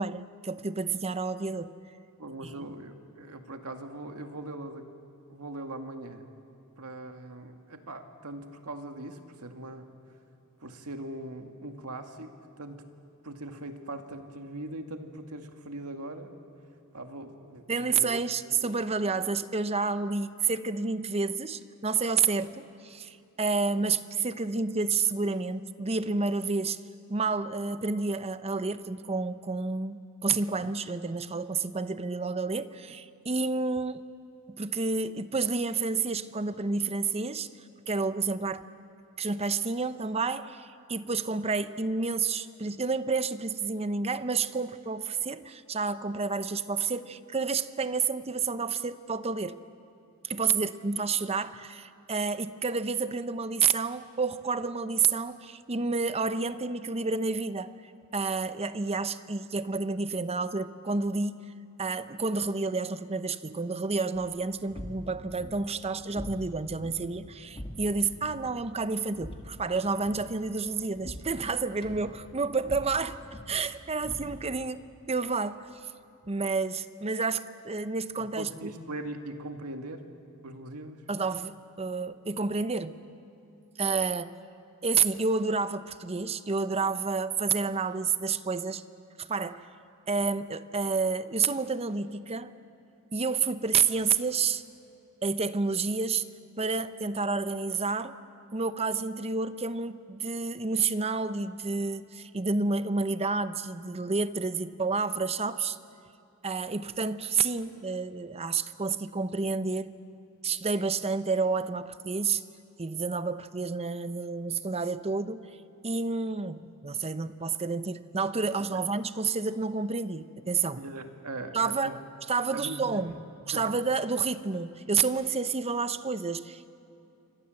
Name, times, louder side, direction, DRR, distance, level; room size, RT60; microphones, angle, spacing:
voice 1, 0.0-1.7 2.4-2.5 17.7-26.8 27.1-34.0 34.6-37.5 37.9-38.7 39.2-49.6 50.2-57.7 58.1-61.5 61.8-73.2 73.5-75.7 76.3-78.7 81.1-83.0 83.8-84.4 84.8-88.8 89.2-89.7 90.1-92.5 93.1-94.6 95.2-96.3 96.6-98.2 98.5-105.8 106.4-109.9 110.4-112.4 112.8-115.5 115.8-120.8 121.5-122.0 122.3-123.2 123.5-126.7, right 4 dB, 30° right, 13 dB, 0.8 m, -29 dB
voice 2, 2.2-4.9 5.3-6.3 6.8-9.9 10.6-12.3 12.6-12.9 13.2-16.3 16.9-17.6 17.9-18.1 78.4-80.0 80.4-81.0 118.7-118.8 120.8-122.0 122.5-123.0 123.5-123.7, right 2 dB, 90° right, 6 dB, 2.0 m, -40 dB
sound 1, 64.1-74.7, equal, 25° left, 2.2 m, -45 dB
28.0 x 24.5 x 7.8 m, 2.7 s
head